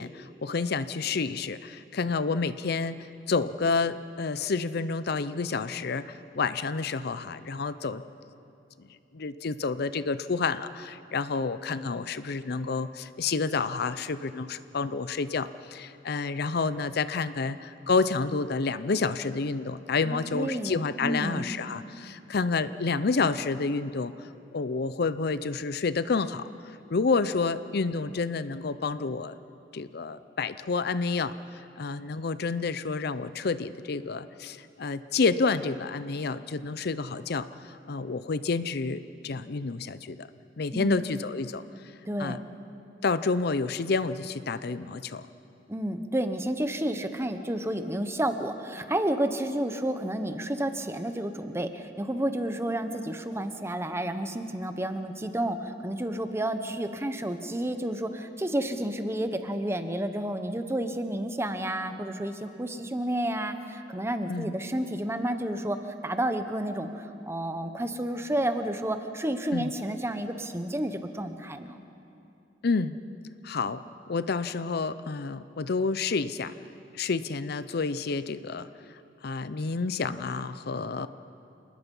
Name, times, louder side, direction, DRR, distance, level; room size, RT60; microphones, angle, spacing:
voice 1, 0.0-8.0 9.1-24.1 24.5-26.5 26.9-29.3 29.7-40.3 40.6-41.6 42.2-42.4 43.0-45.2 64.3-64.5 69.5-69.7 72.6-73.0 73.4-73.8 74.1-76.5 76.9-78.7 79.2-81.1, left 4 dB, 60° left, 14 dB, 0.6 m, -29 dB
voice 2, 20.1-21.5 40.7-41.0 42.1-42.4 45.7-71.8, right 1 dB, 15° right, 8 dB, 1.0 m, -31 dB
28.0 x 20.0 x 5.5 m, 2.7 s
head